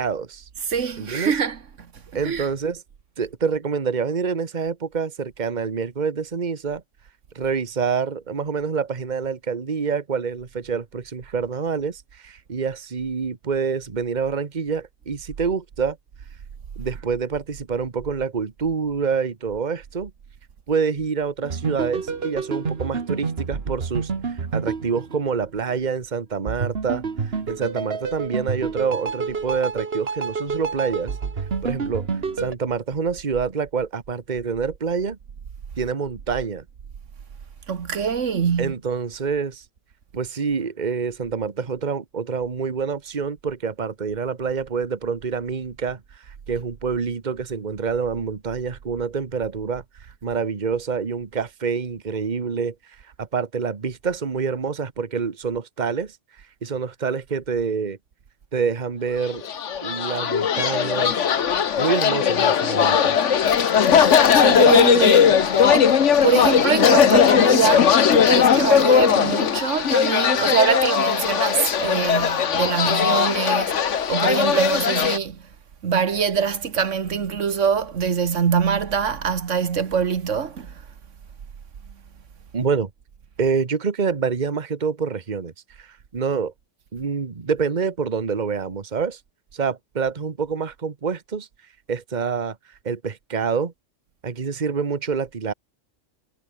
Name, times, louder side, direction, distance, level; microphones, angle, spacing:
voice 1, 0.0-0.5 1.0-1.4 2.1-2.8 3.2-6.8 7.3-16.0 16.8-20.1 20.7-31.2 31.6-32.1 32.4-35.2 35.8-36.6 38.6-39.6 40.1-49.8 50.2-52.7 53.2-56.2 56.6-58.0 58.5-59.5 59.8-61.2 61.8-63.1 82.5-82.9 83.4-85.5 85.8-86.5 86.9-89.2 89.5-91.5 91.9-92.6 92.8-93.7 94.2-95.5, right 5 dB, 40° right, 1.4 m, -26 dB
voice 2, 0.6-1.9 2.1-2.5 37.7-38.7 63.9-75.4 75.8-80.8, right 6 dB, 75° right, 1.6 m, -24 dB
sound 1, 21.4-25.7 26.5-32.5, right 5 dB, 55° right, 1.7 m, -28 dB
sound 2, 59.4-75.2, left 7 dB, 75° left, 1.5 m, -18 dB
omnidirectional pair, 1.3 m